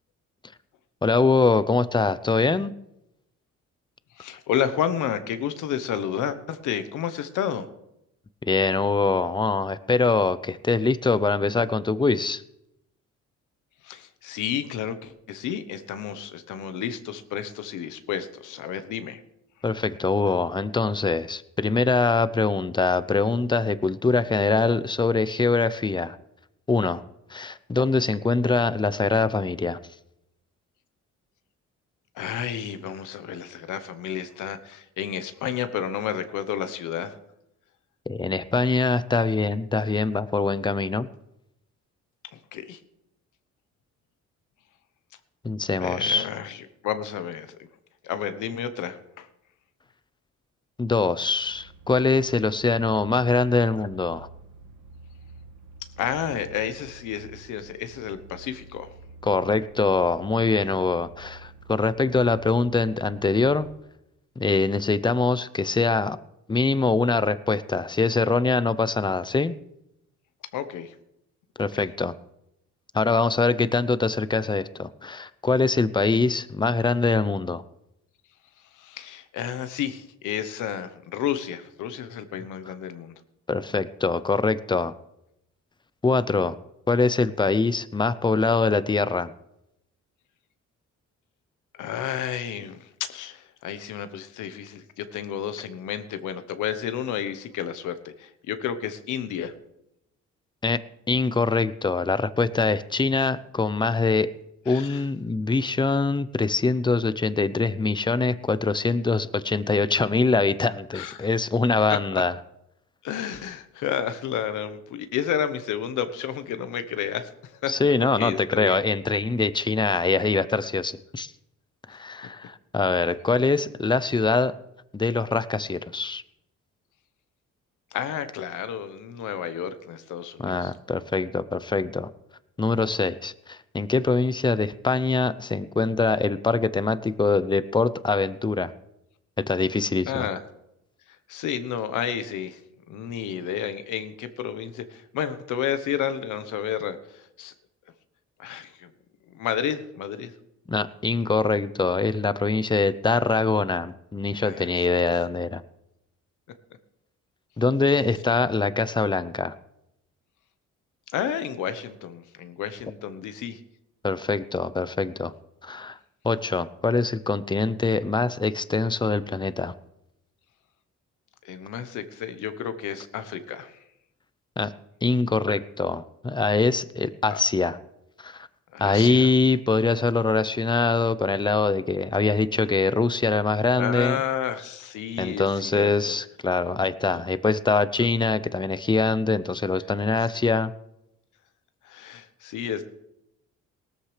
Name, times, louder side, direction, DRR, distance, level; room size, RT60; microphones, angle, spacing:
voice 1, 1.0-2.7 8.5-12.4 19.6-26.2 26.7-27.0 27.3-29.8 38.1-41.1 45.4-46.3 50.8-54.3 59.2-63.7 64.4-66.2 66.5-69.5 71.6-72.1 72.9-77.6 83.5-84.9 86.0-86.6 86.9-89.3 100.6-100.8 101.1-104.3 104.7-112.3 117.7-121.3 121.9-124.5 124.9-126.2 130.4-132.1 132.6-138.7 139.5-140.3 150.7-155.6 157.6-159.5 164.0-165.3 165.6-166.0 166.2-169.7 174.6-174.7 175.0-177.8 178.2-178.5 178.8-184.2 185.2-190.7, left 4 dB, 15° left, 16 dB, 0.6 m, -23 dB
voice 2, 4.2-7.7 13.8-19.2 32.1-37.2 42.3-42.8 45.8-47.6 48.0-49.3 56.0-58.9 70.5-70.9 78.7-83.1 91.7-99.5 104.7-105.0 110.9-111.3 111.9-112.2 113.0-118.8 127.9-130.7 140.1-140.4 141.1-142.6 142.9-147.5 148.4-148.9 149.3-150.3 154.4-154.7 161.1-163.6 171.4-173.8 177.3-177.4 178.7-179.3 183.8-186.1 187.1-187.2 191.8-192.8, left 9 dB, 85° left, 11 dB, 1.1 m, -31 dB
sound 1, 51.4-63.8, right 3 dB, 80° right, 1.4 m, -48 dB
18.0 x 13.5 x 3.3 m, 0.84 s
cardioid pair, 90°, 30 cm